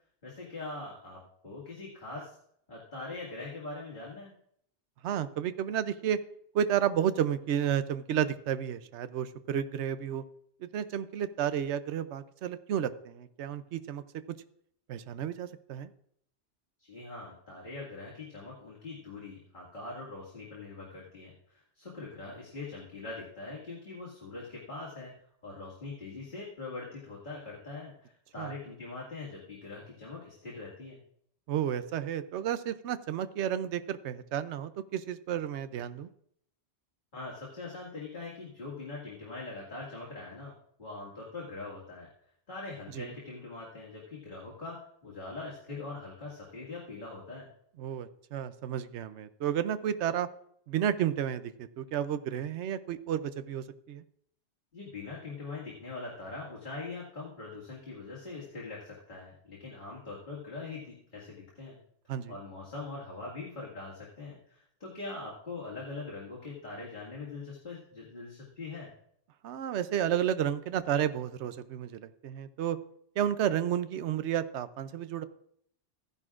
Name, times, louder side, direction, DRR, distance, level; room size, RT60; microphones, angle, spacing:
voice 1, 0.2-2.4 2.7-4.3 16.8-25.1 25.4-31.0 37.1-40.5 40.8-42.1 42.5-47.5 54.7-61.8 62.3-68.9, left 3 dB, 45° left, -6 dB, 2.3 m, -42 dB
voice 2, 5.0-6.2 6.5-10.2 10.6-14.0 14.9-15.9 28.4-28.5 31.5-36.1 43.0-43.1 47.8-50.3 50.7-54.0 62.1-62.3 69.4-72.8 73.2-75.2, right 9 dB, 85° right, 12 dB, 0.9 m, -31 dB
14.5 x 10.5 x 2.4 m, 0.69 s
omnidirectional pair, 1.1 m